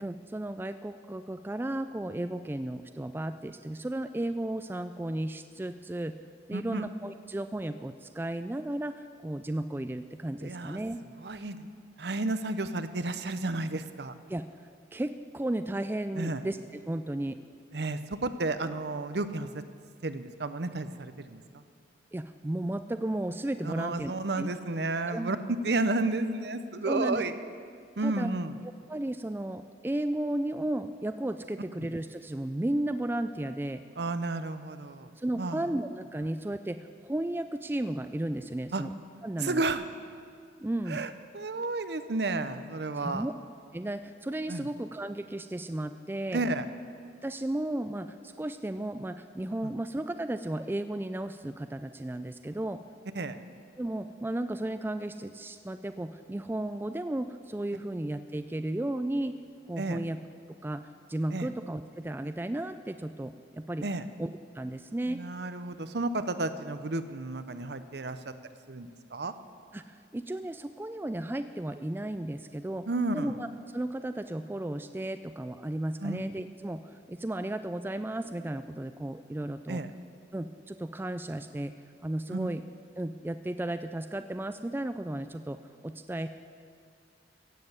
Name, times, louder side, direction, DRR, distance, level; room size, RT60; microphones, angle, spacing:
voice 1, 0.0-6.1 6.5-11.0 14.3-14.4 14.9-17.4 22.1-24.5 25.1-25.3 26.8-27.2 28.0-28.3 28.9-33.8 35.2-38.9 39.2-39.6 40.6-41.0 43.0-43.3 43.7-46.4 47.2-52.8 53.8-59.3 59.7-60.2 60.6-63.9 64.2-64.3 64.5-65.2 69.7-72.8 73.1-73.5 73.7-79.8 80.3-81.7 82.0-82.6 83.0-85.6 85.8-86.3, right 1 dB, 10° right, 10 dB, 0.3 m, -34 dB
voice 2, 6.5-6.8 10.4-10.8 11.2-11.7 12.0-14.1 16.2-16.4 17.7-19.6 20.0-21.6 23.6-27.3 28.0-28.6 34.0-35.6 38.7-38.8 39.4-39.8 40.9-43.3 44.5-44.7 46.3-46.6 49.6-49.7 53.1-53.4 59.8-60.0 61.3-61.5 63.8-64.0 65.1-68.3 68.7-69.3 72.9-73.4 76.0-76.2 79.7-79.9 82.3-82.5, right 2 dB, 65° right, 11 dB, 0.7 m, -32 dB
16.0 x 7.6 x 8.1 m, 2.3 s
head